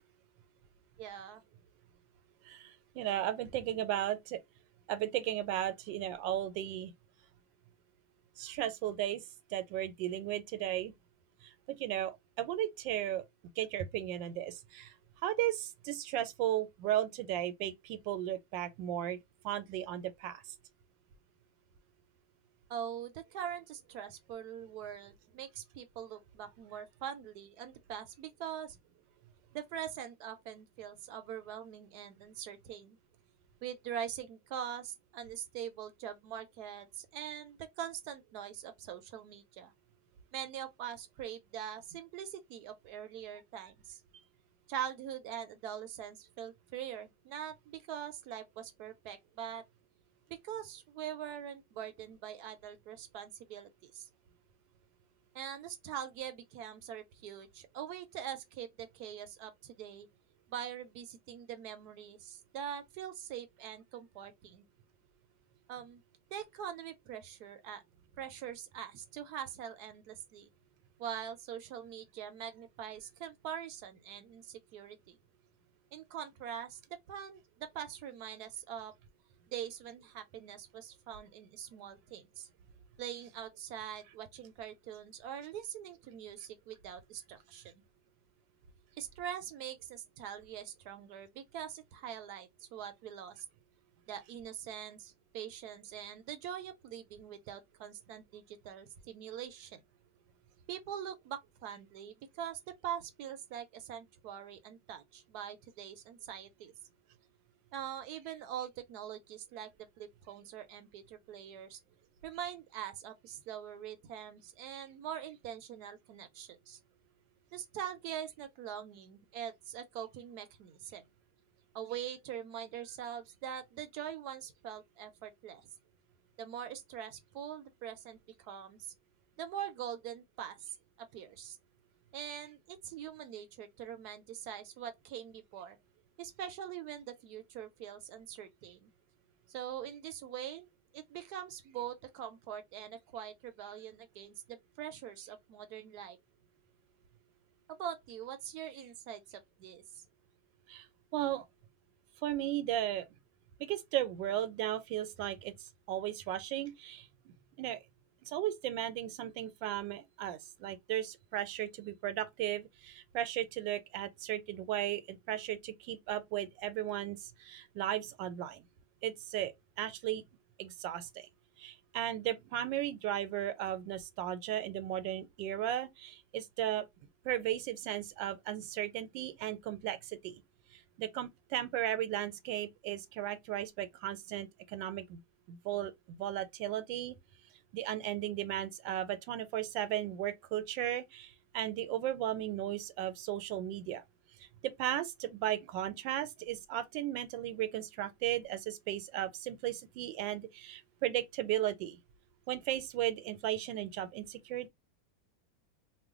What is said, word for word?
Yeah. You know, I've been thinking about I've been thinking about, you know, all the stressful days that we're dealing with today. But you know, I wanted to get your opinion on this. How does the stressful world today make people look back more fondly on the past? Oh, the current stressful world makes people look back more fondly on the past because the present often feels overwhelming and uncertain. With rising costs, unstable job markets, and the constant noise of social media, many of us crave the simplicity of earlier times. Childhood and adolescence felt freer, not because life was perfect, but because we weren't burdened by adult responsibilities. And nostalgia becomes a refuge, a way to escape the chaos of today by revisiting the memories that feel safe and comforting. Um, the economy pressure uh, pressures us to hustle endlessly, while social media magnifies comparison and insecurity. In contrast, the, pan- the past reminds us of days when happiness was found in small things, playing outside, watching cartoons, or listening to music without distraction. Stress makes nostalgia stronger because it highlights what we lost: the innocence, patience, and the joy of living without constant digital stimulation. People look back fondly because the past feels like a sanctuary untouched by today's anxieties. Uh, even old technologies like the flip phones or M P three players remind us of slower rhythms and more intentional connections. Nostalgia is not longing, it's a coping mechanism, a way to remind ourselves that the joy once felt effortless. The more stressful the present becomes, the more golden past appears. And it's human nature to romanticize what came before, especially when the future feels uncertain. So, in this way, it becomes both a comfort and a quiet rebellion against the pressures of modern life. How about you? What's your insights of this? Well, for me, the because the world now feels like it's always rushing, you know, it's always demanding something from us. Like there's pressure to be productive, pressure to look at certain way, and pressure to keep up with everyone's lives online. It's uh, actually exhausting. And the primary driver of nostalgia in the modern era is the pervasive sense of uncertainty and complexity. The contemporary landscape is characterized by constant economic vol- volatility, the unending demands of a twenty-four seven work culture, and the overwhelming noise of social media. The past, by contrast, is often mentally reconstructed as a space of simplicity and predictability. When faced with inflation and job insecurity,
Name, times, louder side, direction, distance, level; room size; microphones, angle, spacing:
voice 1, 1.0-1.4 22.7-28.8 29.5-33.0 33.6-39.7 40.3-44.0 44.7-49.7 50.3-54.1 55.3-60.1 60.5-64.6 65.7-66.0 66.3-67.8 68.2-70.5 71.0-75.2 75.9-78.9 79.5-82.5 83.0-87.7 89.0-93.4 94.1-99.8 100.7-106.7 107.7-109.7 110.0-111.8 112.2-116.8 117.5-121.0 121.7-125.6 126.4-128.9 129.4-131.6 132.1-135.8 136.2-138.9 139.5-140.7 140.9-146.2 147.7-150.0, right 10 dB, 70° right, 1.0 m, -43 dB
voice 2, 2.5-4.4 4.9-6.9 8.4-9.2 9.5-10.9 11.7-13.2 13.6-14.9 15.2-19.2 19.4-20.4 150.7-150.9 151.1-151.4 152.2-153.1 153.6-155.5 155.9-157.1 157.6-157.8 158.3-168.6 169.0-170.2 170.6-171.3 171.6-176.8 177.2-180.4 181.0-185.2 185.5-187.2 187.7-194.0 194.6-202.0 202.5-204.7, right 12 dB, 90° right, 1.3 m, -35 dB
3.0 x 2.2 x 3.5 m
omnidirectional pair, 1.9 m